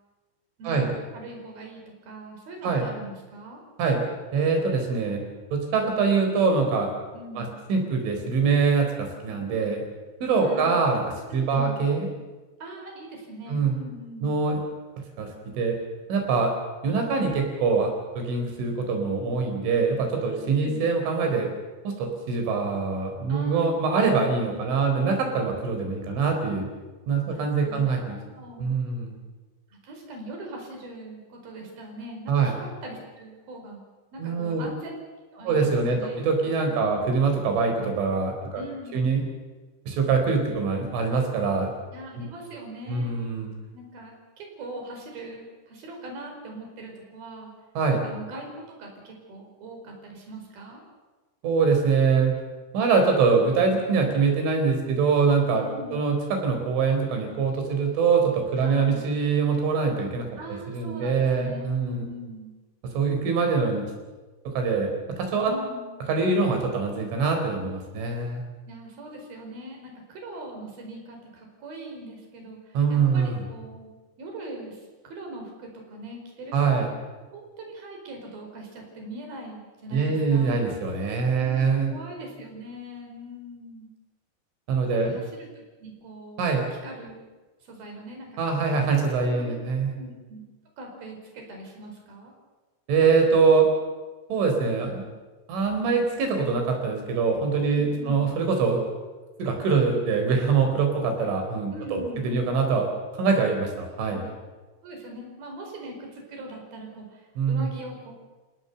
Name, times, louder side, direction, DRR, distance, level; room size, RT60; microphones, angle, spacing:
voice 1, 0.6-3.6 7.1-7.6 10.4-10.8 11.3-11.8 12.6-14.4 20.3-20.9 23.3-23.8 24.8-25.0 27.3-28.7 29.8-33.8 34.1-35.0 35.3-36.2 36.7-37.0 38.5-39.2 41.9-43.1 43.7-47.5 48.0-50.8 55.6-56.0 58.6-59.1 60.4-62.5 65.5-66.0 68.7-73.9 74.2-76.6 77.3-80.7 81.3-83.9 84.9-85.5 85.8-86.5 86.8-87.2 87.6-88.8 89.3-89.5 90.0-90.4 90.8-92.3 97.7-98.3 101.7-102.3 104.2-104.3 104.8-108.1, right 1 dB, 50° right, 2 dB, 6.5 m, -41 dB
voice 2, 4.3-5.2 5.5-6.9 7.4-9.8 10.2-11.0 11.3-12.1 13.5-13.7 14.2-14.6 15.2-15.3 15.5-15.8 16.1-16.5 16.8-17.9 18.2-21.5 21.8-26.7 27.1-28.2 28.6-29.2 32.3-32.6 34.2-34.7 35.4-38.6 38.9-39.2 39.9-41.7 42.1-42.3 42.9-43.5 47.8-48.0 51.4-52.4 52.7-55.6 55.9-56.2 56.4-62.1 62.9-63.8 64.6-64.9 65.2-65.5 66.1-68.4 72.7-73.4 76.5-76.9 79.9-81.9 84.7-85.2 86.4-86.6 88.4-90.0 92.9-93.7 94.3-95.1 95.5-98.8 99.4-102.9 103.2-104.2 107.4-107.7, right 5 dB, 80° right, 3 dB, 6.6 m, -24 dB
29.5 x 17.0 x 6.9 m, 1.2 s
omnidirectional pair, 5.5 m